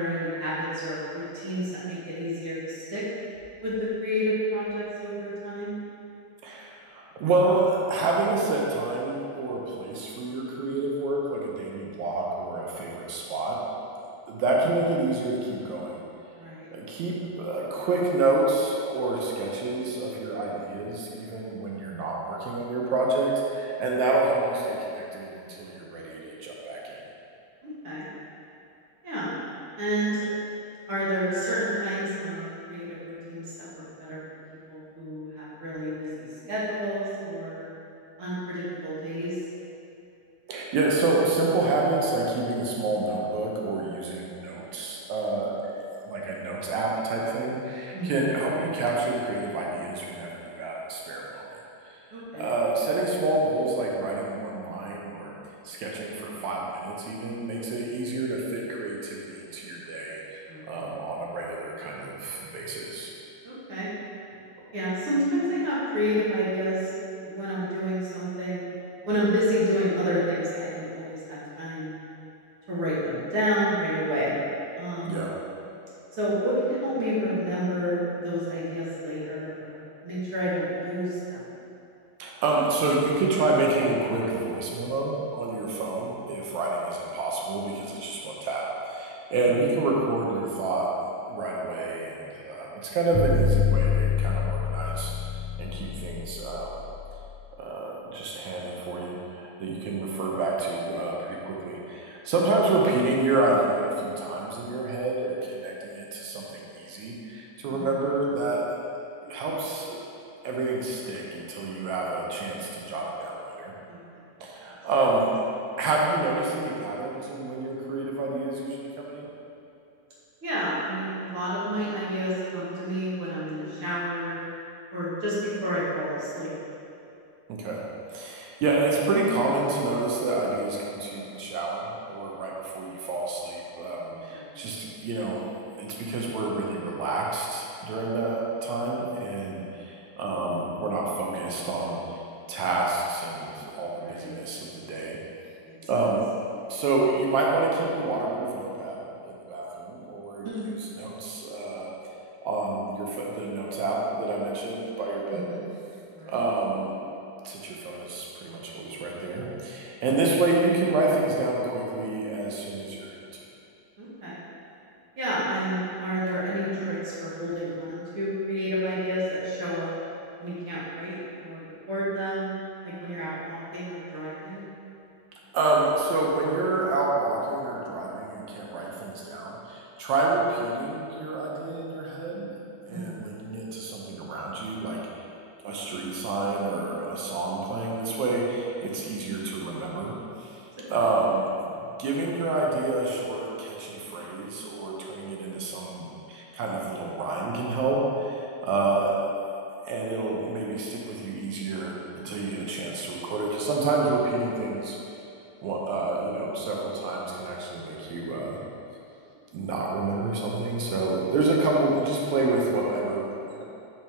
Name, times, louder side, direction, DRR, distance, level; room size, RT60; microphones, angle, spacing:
voice 1, 0.0-3.0 3.6-5.8 16.4-16.7 27.6-28.0 29.0-29.3 29.8-30.3 30.9-34.2 34.7-37.7 38.2-39.4 47.9-48.3 52.1-52.5 60.5-60.8 63.4-63.9 64.7-66.9 67.3-68.7 69.1-71.9 72.7-74.3 74.8-75.3 76.1-81.4 107.7-108.0 113.9-114.0 120.4-124.4 124.9-126.6 134.1-134.4 144.0-144.3 145.6-145.7 150.4-150.6 155.3-155.6 156.1-156.4 164.0-164.4 165.2-169.9 170.4-171.6 171.9-172.5 172.8-174.6 182.9-183.2, equal, 50° right, -8 dB, 2.1 m, -30 dB
voice 2, 6.4-13.6 14.3-16.0 16.7-27.0 40.5-51.6 51.9-55.4 55.6-63.1 64.6-64.7 75.0-75.3 82.2-96.8 97.6-108.8 109.3-110.0 110.4-113.7 114.4-115.4 115.8-119.3 127.5-127.8 128.1-135.4 135.8-145.2 145.9-146.3 146.7-150.5 150.8-151.9 152.4-155.5 156.3-156.9 157.4-163.4 175.5-182.5 182.9-185.3 185.6-199.2 199.8-205.2 205.6-208.6 209.5-213.6, right 3 dB, 75° right, -2 dB, 2.1 m, -28 dB
sound 1, 93.1-97.2, left 6 dB, 45° left, 1.1 m, -26 dB
6.0 x 5.3 x 4.5 m, 2.7 s
omnidirectional pair, 3.4 m